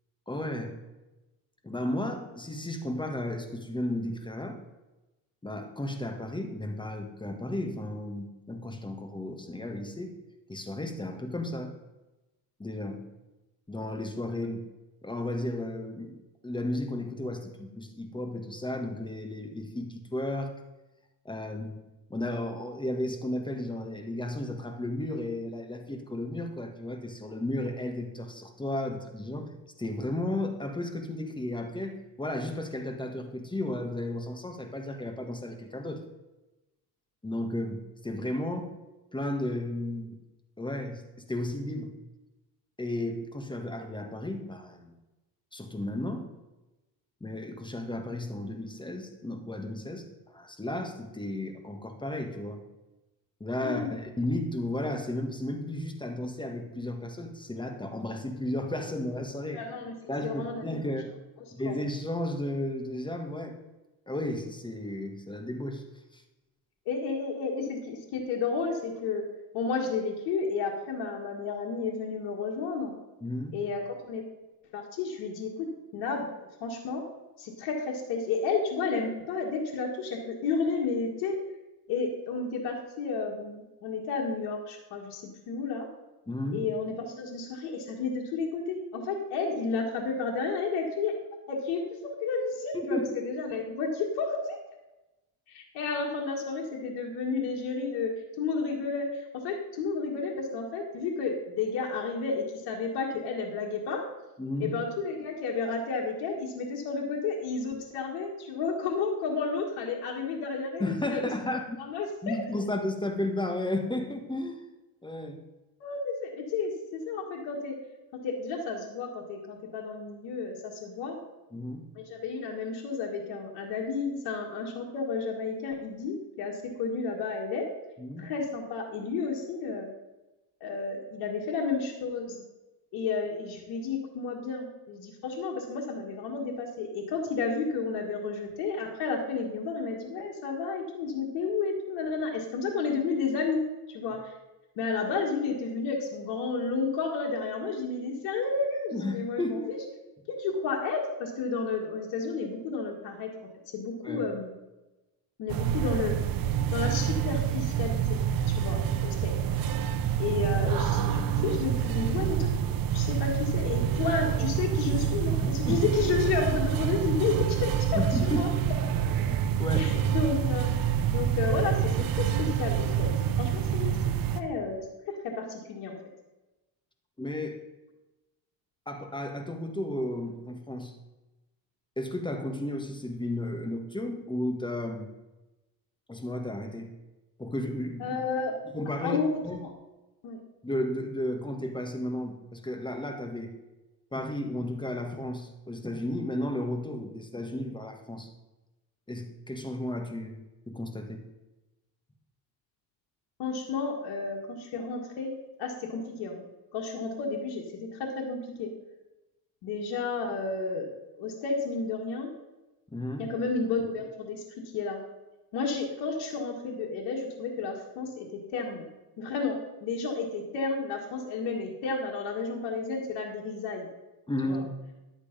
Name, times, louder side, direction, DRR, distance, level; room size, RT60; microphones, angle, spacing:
voice 1, 0.3-0.8 1.6-4.6 5.4-10.1 10.5-11.7 12.6-13.1 13.7-14.6 15.0-16.2 16.4-20.6 21.2-21.8 22.1-29.5 29.8-36.0 37.2-38.7 39.1-40.1 40.6-41.9 42.8-44.9 45.5-46.3 47.2-50.1 50.3-52.6 53.4-59.6 60.1-61.1 61.5-63.6 64.1-65.8 66.1-66.2 73.2-73.6 86.3-86.6 92.7-93.1 104.4-104.8 110.8-111.8 112.2-114.6 115.0-115.4 121.5-121.9 128.0-128.3 148.9-149.7 154.0-154.2 165.4-165.8 167.9-168.5 169.3-169.9 177.2-177.6 178.9-181.0 182.0-185.1 186.1-186.9 187.4-188.2 188.7-189.6 190.6-193.5 194.1-198.3 199.1-201.2 212.9-213.3 224.3-224.7, left 1 dB, 10° left, 4 dB, 1.7 m, -33 dB
voice 2, 53.6-54.0 59.5-60.8 61.6-61.7 66.8-69.2 69.5-72.9 73.5-74.2 74.7-77.0 77.4-81.4 81.9-85.9 86.5-91.1 91.5-94.6 95.5-104.0 104.6-111.3 111.8-112.4 115.8-117.8 118.1-121.2 121.9-127.7 128.2-129.9 130.6-132.4 132.9-144.3 144.8-149.8 150.3-153.3 153.7-154.5 155.4-156.2 156.7-158.2 158.5-159.3 160.2-162.5 162.9-168.5 169.8-173.1 173.4-176.0 188.0-188.5 189.0-189.7 190.2-190.4 203.4-205.3 205.6-206.4 206.7-208.7 209.6-212.3 213.2-214.4 214.7-215.0 215.5-218.8 219.2-223.9 224.4-224.6, left 4 dB, 90° left, -1 dB, 1.7 m, -32 dB
sound 1, 155.5-174.4, right 9 dB, 60° right, 0.9 m, -27 dB
11.0 x 8.3 x 5.3 m, 1.0 s
cardioid pair, 105°, 38 cm